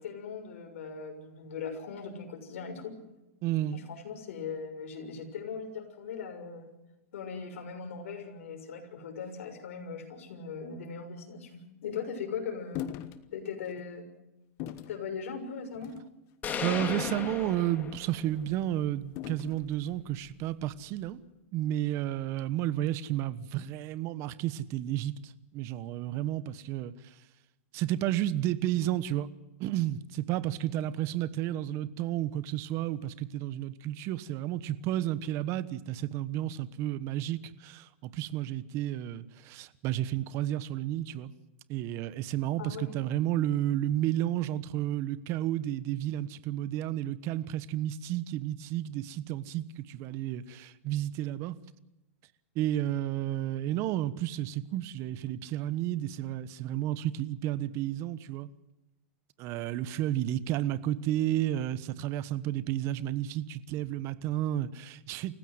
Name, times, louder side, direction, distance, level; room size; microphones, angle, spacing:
voice 1, 0.0-2.9 3.7-6.7 7.1-12.9 13.3-14.1 14.9-16.0 42.6-42.9, left 6 dB, 70° left, 6.5 m, -39 dB
voice 2, 3.4-3.8 16.6-21.2 21.5-27.1 27.7-29.3 29.6-41.3 41.7-51.6 52.5-58.5 59.4-65.3, right 13 dB, 40° right, 1.2 m, -32 dB
sound 1, 12.7-13.2 13.7-13.8 14.6-15.0 15.7-16.0 16.8-17.7 19.2-19.7, left 11 dB, 40° left, 1.5 m, -40 dB
sound 2, 16.4-18.4, left 6 dB, 25° left, 2.6 m, -35 dB
29.0 x 16.0 x 7.9 m
hypercardioid pair, 140°, 7 cm